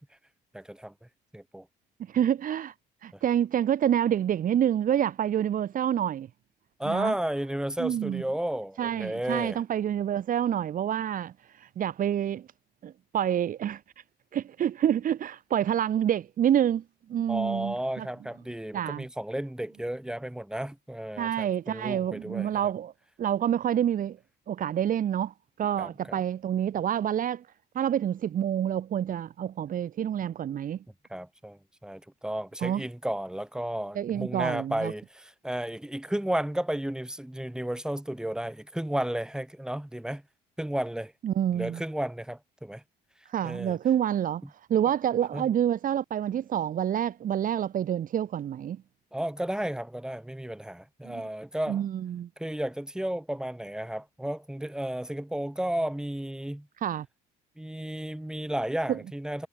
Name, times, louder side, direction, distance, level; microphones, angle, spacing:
voice 1, 0.5-0.9 1.3-1.7 6.8-9.6 17.3-22.5 25.8-26.2 31.1-40.2 40.6-41.1 41.5-42.8 43.4-43.8 45.3-45.5 49.1-51.8 52.4-56.7 57.6-59.5, right 1 dB, 5° right, 4.2 m, -33 dB
voice 2, 2.1-2.7 3.0-6.3 6.9-7.1 7.8-8.2 8.8-12.5 12.8-14.0 14.3-16.8 17.1-18.1 18.7-19.0 21.2-22.9 23.2-24.2 24.5-27.5 27.7-30.8 32.6-32.8 33.9-34.9 41.2-41.8 43.3-48.8 51.0-51.2 51.7-52.3 56.8-57.1 58.9-59.0, right 10 dB, 55° right, 4.2 m, -28 dB
cardioid pair, 110°, 17 cm